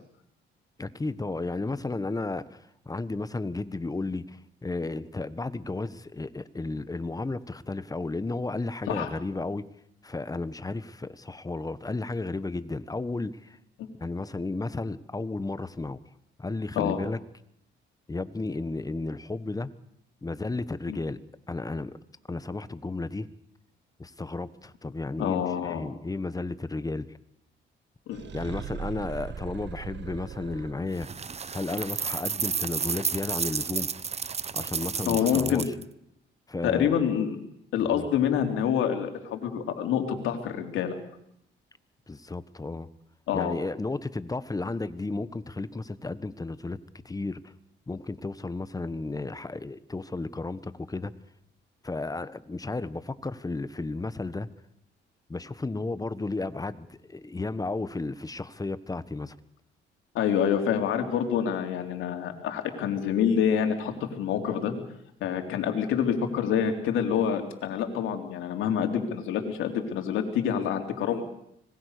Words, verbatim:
اكيد اه. يعني مثلا انا عندي مثلا جدي بيقول لي آه، انت بعد الجواز آه، آه، المعامله بتختلف قوي، لان هو قال لي حاجه صح. غريبه قوي. فانا مش عارف صح ولا غلط. قال لي حاجه غريبه جدا. اول يعني مثلا إيه، مثل اول مره اسمعه. قال لي خلي اه. بالك يا ابني ان ان الحب ده مذله الرجال. انا انا انا سمعت الجمله دي استغربت. طب يعني ايه؟ مش فاهم اه. ايه مذله الرجال. يعني مثلا انا طالما بحب مثلا اللي معايا، هل انا مثلا هقدم تنازلات زياده عن اللزوم عشان مثلا ما هو اخسرهاش؟ ممكن ف تقريبا القصد منها ان هو الحب بيبقى نقطة ضعف الرجالة. بالظبط اه. يعني اه. نقطه الضعف اللي عندك دي ممكن تخليك مثلا تقدم تنازلات كتير. ممكن توصل مثلا ح- توصل لكرامتك وكده. فمش عارف، بفكر في ال- في المثل ده. بشوف ان هو برضو ليه ابعاد ياما قوي في ال- في الشخصيه بتاعتي مثلا. ايوه ايوه فاهم. عارف برضو انا يعني انا أح- كان زميل ليا يعني اتحط في الموقف ده. آه، كان قبل كده بيفكر زي كده اللي هو انا لا طبعا يعني انا مهما اقدم تنازلات مش هقدم تنازلات تيجي على عند كرامته.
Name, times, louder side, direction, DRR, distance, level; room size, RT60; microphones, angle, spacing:
voice 1, 0.8-9.7 10.0-13.6 14.0-16.0 16.4-17.2 18.1-19.7 20.2-21.2 21.5-22.0 22.3-23.3 24.0-27.1 28.3-31.1 31.5-33.9 34.5-35.6 36.5-37.0 37.9-38.0 42.1-42.9 43.3-46.8 47.0-47.5 47.9-51.1 51.8-54.5 55.3-59.4, left 3 dB, 20° left, 14 dB, 1.4 m, -33 dB
voice 2, 25.2-25.8 28.1-28.3 35.1-35.6 36.6-37.4 37.7-41.0 43.3-43.6 60.1-64.7 65.2-71.2, left 8 dB, 85° left, 5 dB, 3.9 m, -27 dB
Dragon growl, 28.1-31.1, right 7 dB, 60° right, 1.8 m, -39 dB
sound 1, 31.0-35.8, right 6 dB, 30° right, 0.9 m, -31 dB
25.5 x 21.0 x 6.8 m, 0.75 s
cardioid pair, 90°, 20 cm